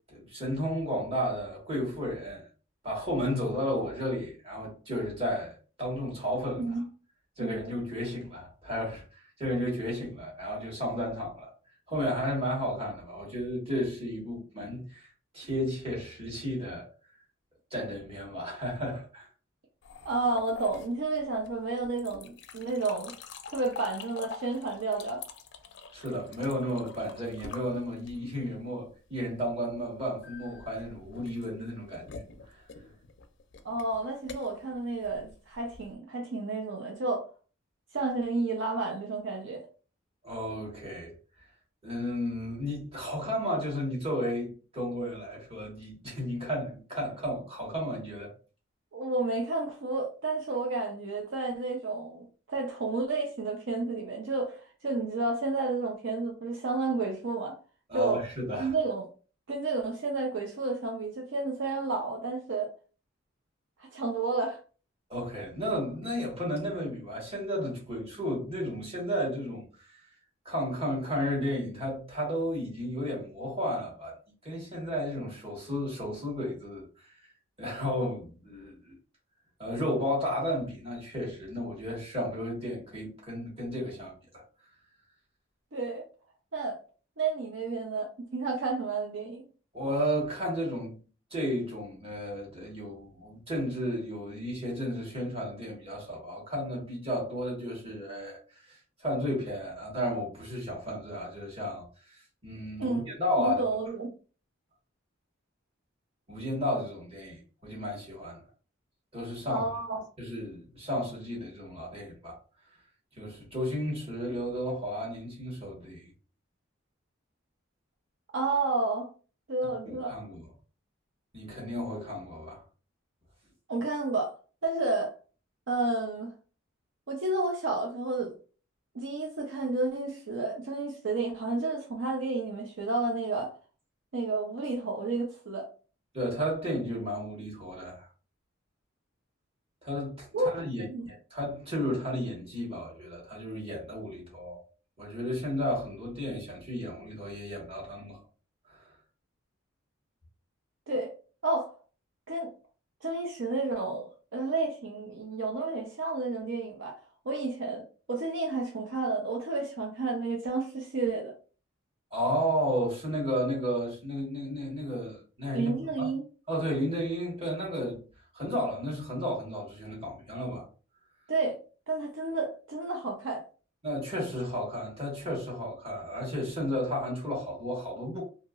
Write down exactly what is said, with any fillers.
神通广大的贵妇人把后门走到了我这里，然后就是在当众嘲讽了他，嗯、这个人就觉醒了，他这个人就觉醒了，然后就上战场了。后面还是蛮好看的吧？我觉得这是一部蛮贴切时期的战争片吧。啊，我懂，你特别想说没有那种那种特别板正的宣传调调。是的，没有那么板正，也没有那么一一人莫一人当官万万夫莫开那种无敌文的那种感觉。哦，那其实我看的那个还挺还挺那种的，就象征意义拉满那种感觉。OK， 嗯，你好看吗？就是你作为中国人来说，你你看看看好看吗？你觉得？我没看哭，但是我感觉在那种在同类型的片子里面，就就你知道现在的这种片子不是相当鬼畜嘛？就哦，是的。跟这种跟这种现在鬼畜的相比，这片子虽然老，但是还强多了。OK，那那也不能那么比吧。现在的鬼畜那种，现在这种抗抗抗日电影，它它都已经有点魔幻了吧？你跟现在这种手撕手撕鬼子，然后呃呃肉包炸弹比，那确实，那我觉得上周电影可以跟跟这个相比了。对，那那你那边呢？你平常看什么样的电影？我看这种这种呃有政治有一些政治宣传的电影比较少吧，我看的比较多的就是呃犯罪片啊，当然我不是想犯罪啊，就是像嗯《无间嗯，道》啊我懂我懂。《无间道》这种电影，我就蛮喜欢的，都是上哦，就是上世纪的这种老电影吧，就是周星驰、刘德华年轻时候的电影，哦，知道我知有看道。过，你肯定会看过吧？我看过，但是，嗯，我记得我小时候第一次看周星驰，周星驰的电影，好像就是从他的电影里面学到了那个那个无厘头这个词。对，他的电影就蛮无厘头的。他的他的演演他这就是他的演技吧，我觉得他就是演的无厘头。我觉得现在很多电影想去演无厘头也演不到他那么好。对，哦，跟周星驰那种呃类型有那么点像的那种电影吧。我以前我最近还重看了，我特别喜欢看那个僵尸系列的哦，是那个那个是那个那个那个那个那人叫林什么？正英。哦，对，林正英，对，那个很早了，那是很早很早之前的港片了吧？对，但他真的真的好看。那确实好看，它确实好看，而且现在它还出了好多好多部。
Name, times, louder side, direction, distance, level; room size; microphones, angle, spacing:
voice 1, 0.1-2.5 2.8-6.7 7.4-9.0 9.4-11.5 11.9-15.1 15.3-16.9 17.7-19.3 25.9-32.0 32.5-32.6 40.2-41.1 41.8-48.3 57.9-58.7 65.1-69.9 70.4-74.1 74.4-76.9 77.6-78.9 79.6-84.4 89.7-91.0 91.3-98.4 98.7-101.8 102.4-103.6 106.3-108.4 109.1-109.6 110.2-112.4 113.2-116.0 119.8-120.4 121.3-122.6 136.1-138.0 139.8-144.6 145.0-148.2 148.7-148.9 162.1-166.1 166.5-168.0 168.3-170.6 173.8-178.2, equal, 30° right, 1.4 m, -33 dB
sound 1, 19.8-28.5 30.2-35.9, left 5 dB, 60° left, 0.4 m, -46 dB
voice 2, 20.0-23.1 23.5-25.2 33.6-37.3 37.9-39.6 48.9-57.6 57.9-58.2 58.6-59.0 59.5-62.7 63.9-64.6 85.7-86.0 86.5-86.8 87.2-89.5 102.8-103.0 103.4-104.1 109.5-110.0 118.3-119.1 119.5-120.2 123.7-124.3 124.6-125.1 125.7-126.3 127.1-128.3 128.9-133.5 134.1-135.7 140.3-140.5 140.9-141.1 150.9-151.1 151.4-151.7 152.3-152.5 153.0-157.0 157.3-157.8 158.1-161.3 165.5-166.2 171.3-171.5 171.9-173.4, right 3 dB, 65° right, 0.6 m, -31 dB
2.9 x 2.8 x 2.4 m
head